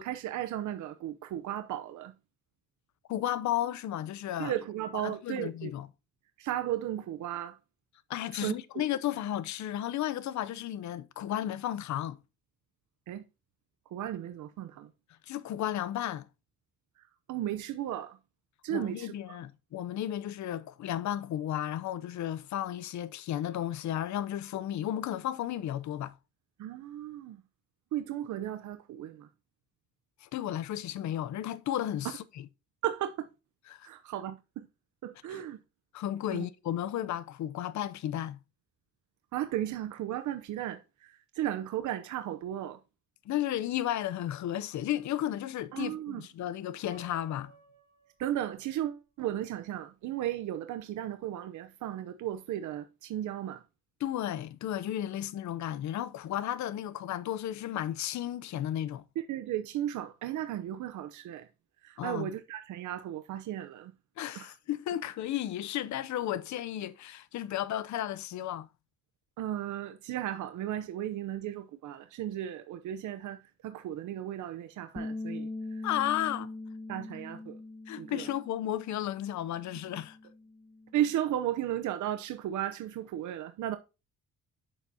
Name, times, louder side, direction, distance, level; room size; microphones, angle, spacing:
voice 1, 0.0-2.1 4.4-5.7 6.4-7.6 8.3-8.8 13.1-13.2 13.9-14.9 17.3-18.2 18.6-19.4 26.6-27.4 27.9-29.3 32.8-33.3 33.8-34.7 35.0-35.6 36.3-36.5 39.3-42.8 45.7-46.3 48.2-53.6 59.2-61.5 61.8-63.9 64.4-64.5 69.4-75.9 76.9-77.6 78.0-78.3 80.9-83.8, right 12 dB, 75° right, 0.7 m, -35 dB
voice 2, 3.1-4.5 4.9-5.9 8.1-12.2 15.3-16.3 18.7-26.1 30.2-32.5 33.7-33.9 35.3-35.4 35.9-38.4 43.3-47.5 54.0-59.0 62.0-62.3 64.2-68.7 75.8-76.5 77.9-80.2, left 12 dB, 70° left, 0.7 m, -33 dB
Piano, 46.9-48.9, right 3 dB, 35° right, 3.4 m, -57 dB
Bass guitar, 75.0-79.3 79.6-81.2, left 2 dB, 5° left, 0.5 m, -42 dB
8.4 x 6.9 x 2.8 m
cardioid pair, 90°, 30 cm